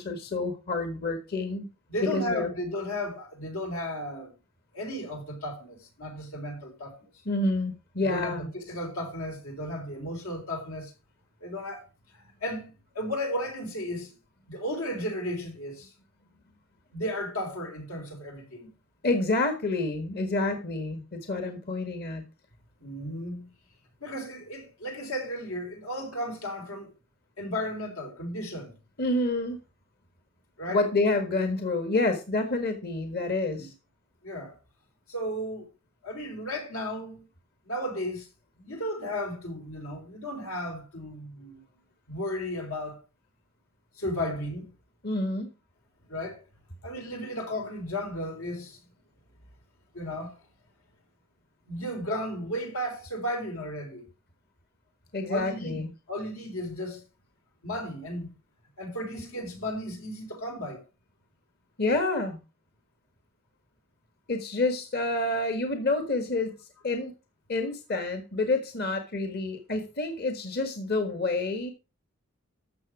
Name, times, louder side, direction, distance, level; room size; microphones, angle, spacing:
voice 1, 0.0-1.7 2.0-2.5 7.2-8.5 19.0-22.2 29.0-29.6 30.7-33.7 45.0-45.5 55.1-55.9 61.8-62.4 64.3-67.1 67.5-71.7, left 2 dB, 50° left, 1.5 m, -28 dB
voice 2, 1.9-4.3 4.7-7.0 8.0-10.9 11.4-11.9 12.1-14.2 14.5-15.9 16.9-18.7 22.8-23.5 24.0-26.9 27.4-28.7 30.6-30.9 33.6-33.7 34.2-34.6 35.1-35.7 36.0-37.3 37.7-38.3 38.6-41.6 42.1-43.0 44.0-44.7 46.1-46.4 46.8-48.8 49.9-50.4 51.7-54.1 55.3-55.8 56.1-57.0 57.6-58.3 58.8-60.8, equal, 85° left, 3.9 m, -34 dB
13.0 x 7.0 x 4.8 m
head